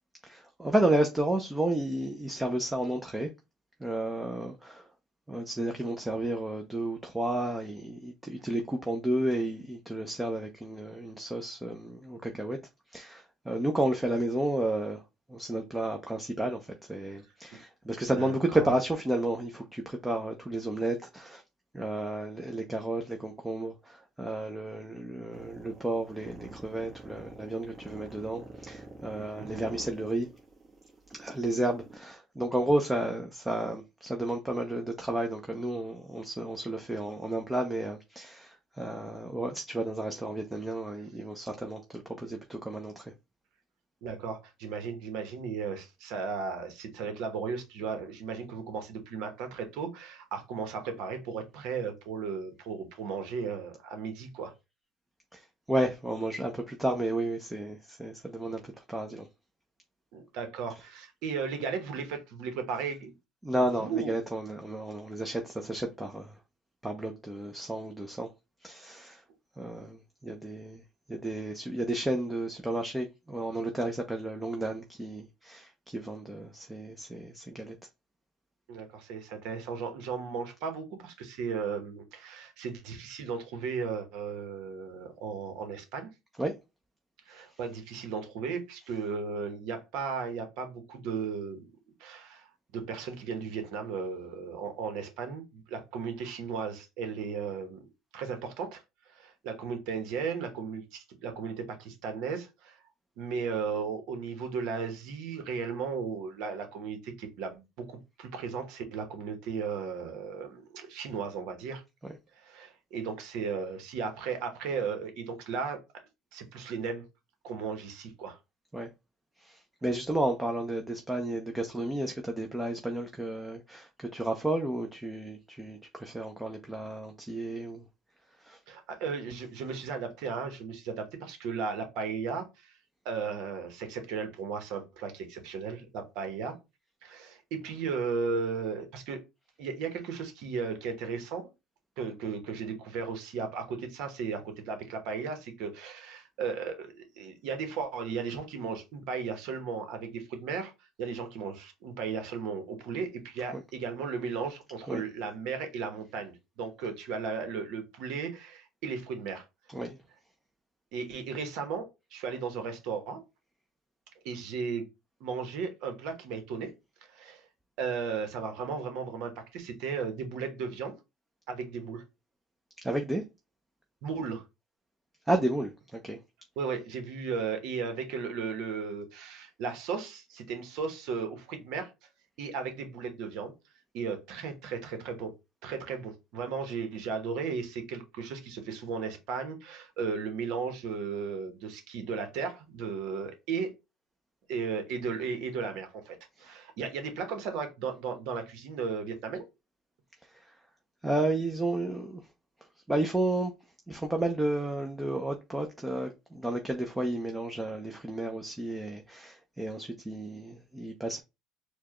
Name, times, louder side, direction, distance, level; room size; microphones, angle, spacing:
voice 1, 0.2-3.3 3.8-4.9 5.3-12.6 12.9-15.0 15.3-21.4 21.7-30.3 31.2-43.1 55.3-59.3 63.4-66.3 66.8-68.3 68.6-69.2 69.6-70.8 71.1-77.7 86.4-86.6 87.3-87.4 88.8-89.0 112.0-112.2 118.7-118.9 119.4-127.8 128.4-128.6 153.5-153.6 154.9-155.0 159.7-160.0 172.8-173.2 175.3-176.2 200.3-200.4 201.0-202.2 202.9-203.5 203.9-211.2, right 1 dB, 10° right, 0.6 m, -32 dB
voice 2, 18.1-18.7 29.2-29.5 44.0-54.5 60.1-63.1 63.8-64.1 78.7-86.1 87.3-91.6 92.0-97.8 98.1-98.8 99.1-102.8 103.2-111.8 112.4-115.8 116.3-117.1 117.4-118.4 128.7-132.7 133.0-136.6 137.0-139.2 139.6-141.5 142.0-150.7 151.0-159.4 160.9-163.2 164.2-164.9 165.2-166.7 167.0-167.4 167.8-170.9 171.5-172.0 174.0-174.4 176.6-181.9 182.4-183.5 183.9-185.3 185.6-193.7 194.5-199.4, right 5 dB, 70° right, 1.0 m, -35 dB
sound 1, 25.3-32.0, right 3 dB, 30° right, 1.2 m, -48 dB
4.5 x 2.3 x 2.9 m
supercardioid pair, 95°, 0 cm